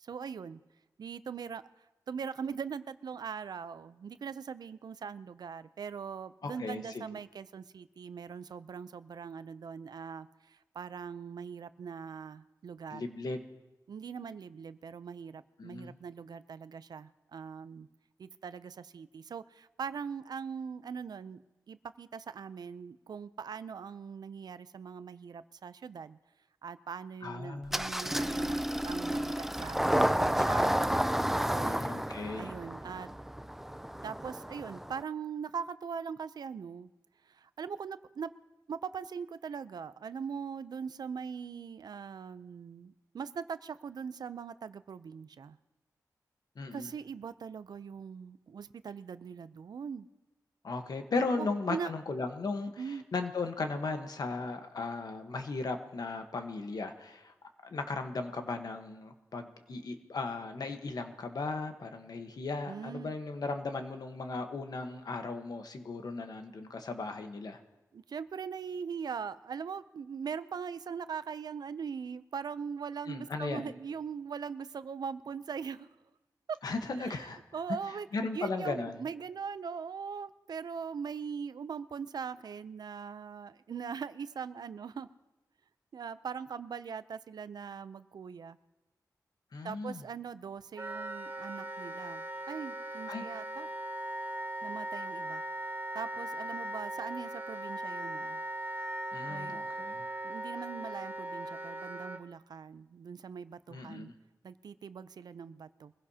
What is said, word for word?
So ayun, 'di tumira tumira kami dun ng tatlong araw. Hindi ko na sasabihin kung saang lugar, pero dun Okey, banda sa sige. may Quezon City meron sobrang-sobrang ano dun, ah, parang mahirap na lugar. Liblib. Hindi naman liblib pero mahirap mahirap Mm. na lugar talaga siya, um, dito talaga sa city. So parang ang ano nun, ipakita sa amin kung paano ang nangyayari sa mga mahirap sa siyudad at paano yung nag Ah. nangyayari ang mahirap sa probinsya. Okey. Ayun at tapos ayun, parang nakakatuwa lang kasi ano, alam mo kung nap nap mapapansin ko talaga, alam mo dun sa may, um, mas na-touch ako dun sa mga taga-probinsya. Kasi Mm. iba talaga yung ospitalidad nila dun. Okey, pero O nung ina matanong ko lang, nung hmm. nandoon ka naman sa, ah, mahirap na pamilya, nakaramdam ka ba ng pag-ii ah, naiilang ka ba, parang nahihiya? Ano ba Hmm. yung naramdaman mo nung mga unang araw mo siguro na nandun ka sa bahay nila? Siyempre nahihiya. Alam mo meron pa nga isang nakakahiyang ano, eh, parang walang Hmm, ano gustong yan? yung walang gustong umampon sa'yo. Ah, talaga? Oo, may Meron yun palang yung gano'n? may gano'n, oo. Pero may umampon sa'kin na na isang ano, na parang kambal yata sila na magkuya. Tapos Hmm. ano, dose yung anak nila. Ay, kinse Ay. yata, namatay yung iba. Tapos alam mo ba sa ano yun, sa probinsya yun, ah. Hmm, Like okey. hindi naman malayong probinsya pero bandang Bulacan, dun sa may batuhan. Mm. Nagtitibag sila ng bato.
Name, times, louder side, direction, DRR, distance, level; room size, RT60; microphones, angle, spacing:
voice 1, 0.0-0.6 1.0-1.6 2.1-13.1 13.9-17.9 18.2-21.4 21.7-26.2 26.6-29.8 30.1-30.7 31.5-31.8 32.4-33.1 34.0-36.9 37.2-38.3 38.7-45.6 46.7-50.1 51.3-51.9 52.8-53.0 62.7-63.1 67.9-75.9 76.5-76.6 77.0-78.1 78.3-85.1 85.9-88.6 89.6-93.7 94.6-95.4 95.9-98.4 99.3-99.6 100.2-104.1 104.4-105.9, right 6 dB, 80° right, 14 dB, 0.5 m, -41 dB
voice 2, 6.4-7.0 12.9-13.5 15.6-15.9 27.2-27.9 31.6-32.5 46.6-46.9 50.6-57.3 57.6-67.6 73.1-73.7 76.6-77.4 78.1-79.0 89.5-90.0 93.1-93.2 99.1-100.0 103.7-104.1, left 3 dB, 70° left, 6 dB, 1.2 m, -36 dB
Engine starting, 27.7-35.0, right 1 dB, 5° right, 0.4 m, -31 dB
Wind instrument woodwind instrument, 90.8-102.2, right 1 dB, 30° right, 0.9 m, -39 dB
24.0 x 16.0 x 2.8 m, 1.0 s
wide cardioid pair, 85°, 7 cm